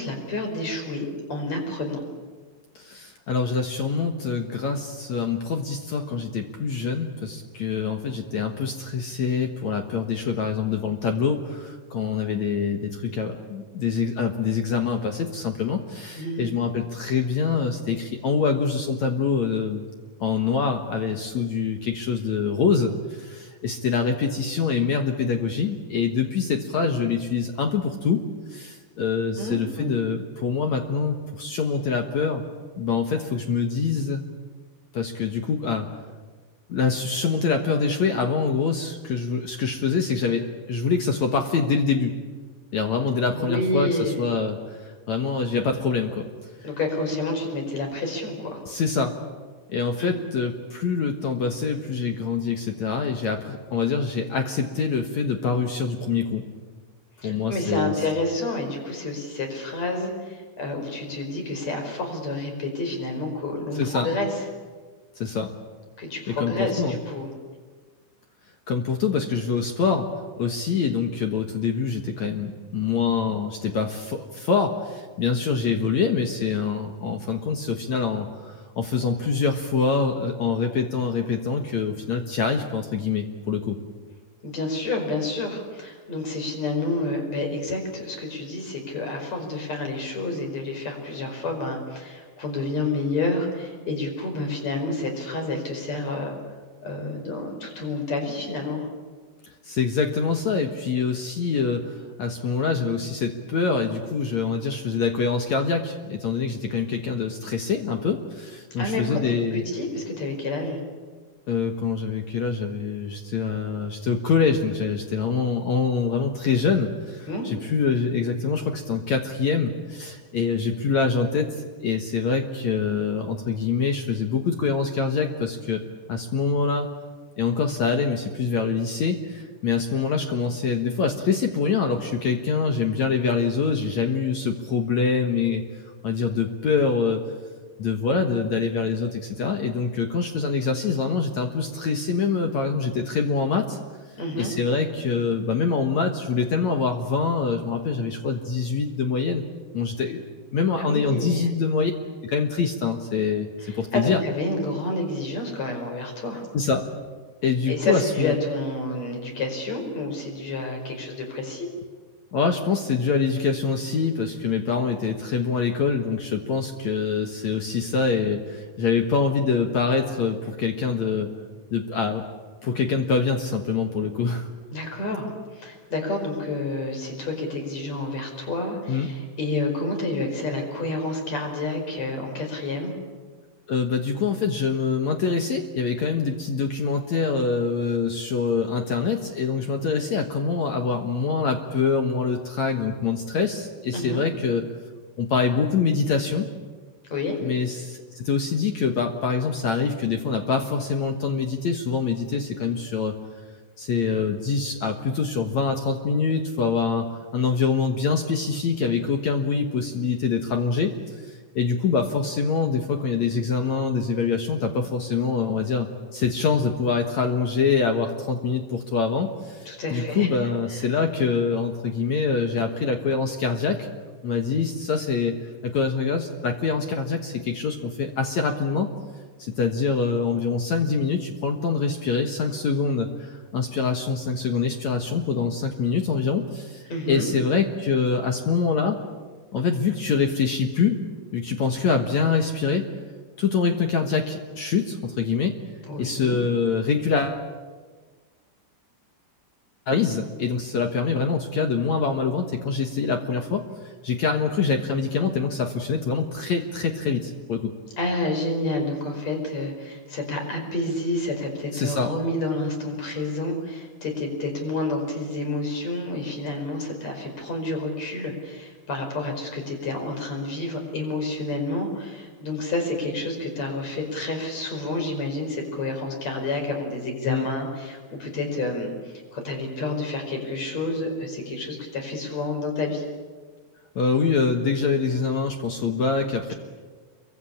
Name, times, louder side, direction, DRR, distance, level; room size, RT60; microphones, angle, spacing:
voice 1, 0.0-2.0 16.2-16.5 29.4-30.0 43.3-44.2 46.6-48.6 50.0-50.1 57.2-64.4 66.0-67.3 84.4-96.4 96.8-98.9 108.8-109.2 109.5-110.8 117.3-117.5 144.2-144.5 150.8-151.5 153.6-156.4 157.7-161.7 174.7-183.0 193.9-194.2 197.0-197.4 219.7-220.3 220.7-220.9 236.9-237.3 245.9-246.4 258.0-283.0, left 2 dB, 35° left, 4 dB, 5.8 m, -29 dB
voice 2, 2.8-19.9 20.2-28.2 28.5-32.4 32.8-34.2 34.9-35.9 36.7-42.1 42.7-46.3 48.7-49.2 49.7-56.4 57.2-57.9 63.7-64.1 65.2-65.5 66.3-67.0 68.7-70.1 70.4-83.8 99.4-109.6 111.5-125.8 126.1-126.9 127.4-135.6 136.0-137.2 137.8-143.8 144.4-149.4 149.7-151.9 152.2-153.5 153.7-154.2 156.5-156.9 157.4-158.3 162.3-171.3 171.7-172.2 172.6-174.5 178.9-179.1 183.7-194.6 195.2-196.5 197.4-203.2 203.8-223.9 224.2-225.3 225.6-228.9 229.4-239.0 239.5-241.0 241.3-242.9 243.4-245.5 246.0-247.4 249.9-253.6 254.0-257.7 261.7-262.1 277.3-277.5 284.0-286.5, left 5 dB, 65° left, 5 dB, 1.8 m, -25 dB
29.0 x 23.0 x 8.7 m, 1.4 s
omnidirectional pair, 5.3 m